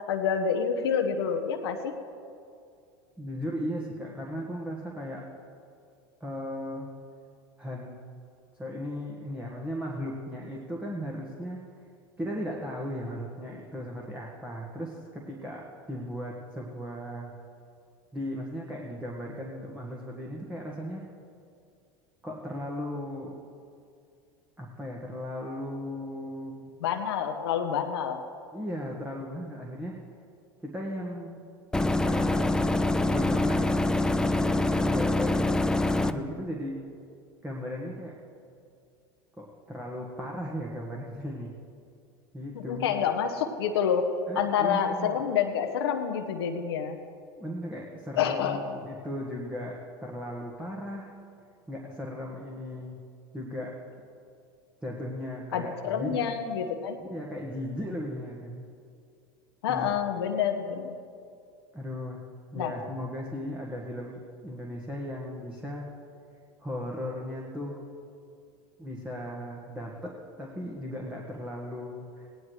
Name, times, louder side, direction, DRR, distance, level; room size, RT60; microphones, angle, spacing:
voice 1, 0.1-1.9 26.8-28.2 42.5-44.1 44.4-47.0 48.2-48.7 55.5-57.0 59.6-61.0 62.5-62.7, left 7 dB, 80° left, 5 dB, 0.9 m, -28 dB
voice 2, 3.2-5.3 6.2-6.9 7.6-8.0 8.6-11.6 12.2-17.3 18.1-21.1 22.2-23.4 24.6-26.7 28.5-30.0 30.6-31.4 32.0-32.6 33.0-33.7 34.1-35.6 36.0-36.8 37.4-38.2 39.4-41.5 42.3-43.0 44.3-45.2 47.4-51.1 51.7-53.0 53.3-53.8 54.8-56.3 57.0-58.7 59.7-59.9 61.7-62.2 62.5-65.9 66.6-67.8 68.8-72.3, equal, 10° right, -2 dB, 1.6 m, -36 dB
sound 1, 31.7-36.1, left 2 dB, 5° left, 0.4 m, -25 dB
17.5 x 10.5 x 3.2 m, 2.4 s
hypercardioid pair, 95°, 13 cm